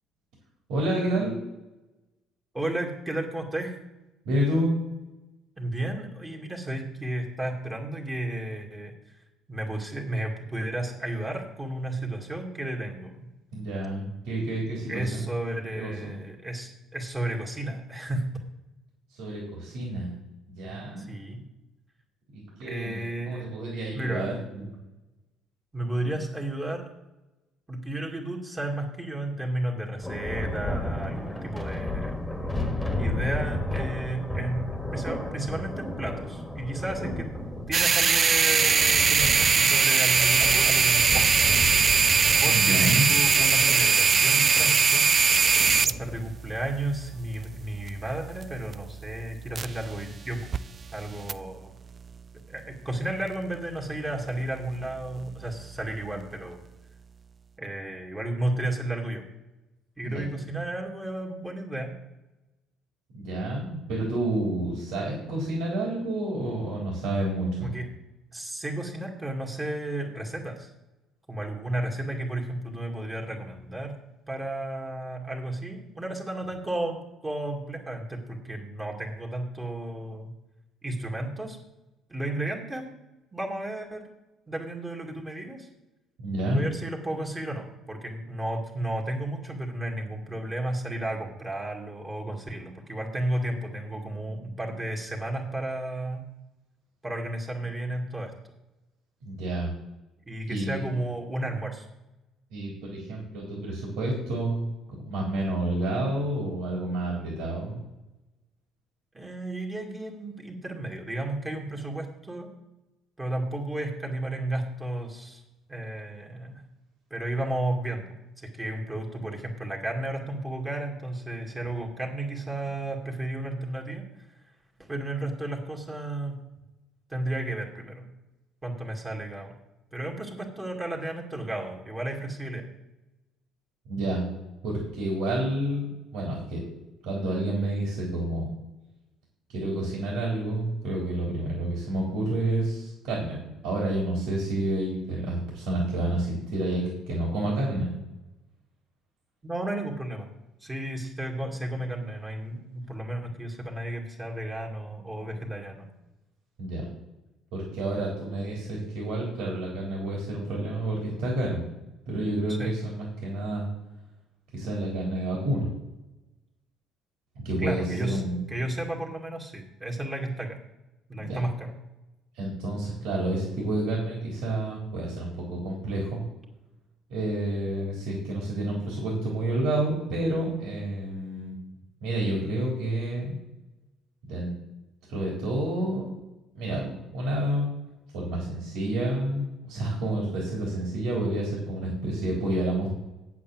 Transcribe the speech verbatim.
Hola, ¿qué tal? Hola, ¿qué tal? ¿Cómo estáis? Bien, ¿y tú? Bien. Oye, mira, sabéis que estaba esperando que me, pusi- me pudieras ayudar con una situación que le tengo. Ya, ¿qué, qué, qué Es situación? ¿Qué pasó? sobre, es, es sobre cocina. Sobre cocina, ¿ya? Sí. ¿Y qué, cómo te Eh, podría Mira, ayudar? ¿me podrías ayudar? Porque yo creo que tú sabes más que yo en términos de receta, algún tipo de idea, eh, en, principal- principalmente en platos. Y quizás es que tienes algo de conocimiento sobre al- al- algo, algo como postres. Porque Ya, tengo una celebración pronto. Va a estar de cumpleaños mi, mi madre, pero no sé, quiero hacerle algo yo, algo, eh, cocinarle algo en vez de no sé, ir a salir a algún lado, o sea, salir igual, pero eh, igual me gustaría hacerle algo yo. Y creo que ya, cocinar es algo es buena idea. ya. ¿Pero tú sabes cocinar algo o, o no sabes Como mucho? que sé cocinar, pero no sé recetas. Como alguna receta que, por ejemplo, tú me podrías recomendar para algo así. Una receta no tan co- compleja, ente- porque no tengo tantos instrumentos. Los ingredientes, vamos a ver, dependiendo de lo que tú me digas. Voy ¿Ya? a ver si los puedo conseguir o no, porque no, no tengo mucho, pero no hay ningún problema salir a comprarlo o conseguirlo, porque igual tengo tiempo, tengo como un par de semanas para para organizarme bien en todo esto. Ya. Y que sea Y, como un almuerzo. y, por ejemplo, tu presupuesto, co- más o menos holgado o algo más apretado? Eh, yo diría que en intermedio. Digamos que hay un presupuesto, pero tampoco es escatimar en gastos. eh, pero ahí vamos viendo. Si es que hay un producto, por ejemplo, la carne ahora está un poco cara, entonces si algo con carne quizás preferiría una alternativa. Pero en el resto de las cosas tendría que ver primero cuánto me sale cada uno. Pero es un presupuesto relativamente holgado. Igual hay flexibilidad. Ya, porque igual, bueno, es que cuando alguien me dice como quiero cocinar algo, creo que lo primero que se me ocurre es carne. Ahora yo no sé si hay de las personas que van a asistir allá que, que no coma carne. No, no hay ningún problema. Sí, sí se, co- se come carne, no hay, por lo menos que yo sepa, nadie que sea vegano o vegetariano. Ya, porque ahora tú me dices que igual, claro, la carne puede ser un problema porque está cara, pero yo creo que Sí, eso es más que nada quizás la carne de vacuno, que puede claro, que yo, ser s- un... que yo sepa por lo menos sí. Esa es la que está acá, la que está Ya, más cara. entonces, claro, ese tipo de carne quizás puede ser un poco complejo eh, si es que no se tiene un presupuesto muy holgado, pero em, mira, yo creo que dentro de todo, mira, una forma sencilla, o sea, como receta sencilla podría ser como una especie de pollo a la mostarda.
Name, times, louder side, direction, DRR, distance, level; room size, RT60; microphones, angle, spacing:
voice 1, 0.7-1.4 4.3-4.7 13.5-15.3 15.7-16.1 19.1-20.1 20.6-21.1 22.3-23.0 23.3-24.7 42.4-43.1 60.0-60.2 63.1-67.7 86.2-86.6 99.2-99.7 100.5-100.8 102.5-107.8 133.9-134.3 134.6-136.6 137.0-138.5 139.5-147.9 156.6-156.9 157.5-161.6 162.1-163.7 164.5-165.7 167.4-168.4 171.2-171.4 172.3-176.2 177.1-181.5 182.0-183.4 184.3-184.5 185.1-186.1 186.6-187.7 188.1-192.9, right 1 dB, 85° right, -3 dB, 3.5 m, -29 dB
voice 2, 2.5-3.7 5.6-9.1 9.5-13.3 14.9-18.3 21.0-21.4 22.6-23.5 23.9-24.3 25.7-26.9 27.7-32.2 33.0-34.6 34.9-37.3 37.7-41.8 42.4-45.1 45.8-50.5 50.9-51.7 52.5-56.6 57.6-59.2 60.0-61.9 67.6-67.8 68.3-70.7 71.3-74.0 74.3-80.3 80.8-81.6 82.1-82.9 83.3-84.1 84.5-85.7 86.5-96.3 97.0-98.3 100.3-101.9 109.1-112.5 113.2-115.4 115.7-116.6 117.1-118.1 118.4-124.1 124.8-126.4 127.1-128.1 128.6-129.5 129.9-132.7 149.4-150.3 150.6-155.9 162.6-162.7 167.6-170.6 171.1-171.7, right 1 dB, 15° right, -1 dB, 2.2 m, -33 dB
Thunder, 30.0-46.2, left 1 dB, 5° left, 1.7 m, -33 dB
sound 1, 37.7-50.0 50.3-50.6 51.3-51.4, right 6 dB, 35° right, 0.4 m, -21 dB
8.4 x 6.6 x 7.6 m, 0.98 s
cardioid pair, 110°, 0 cm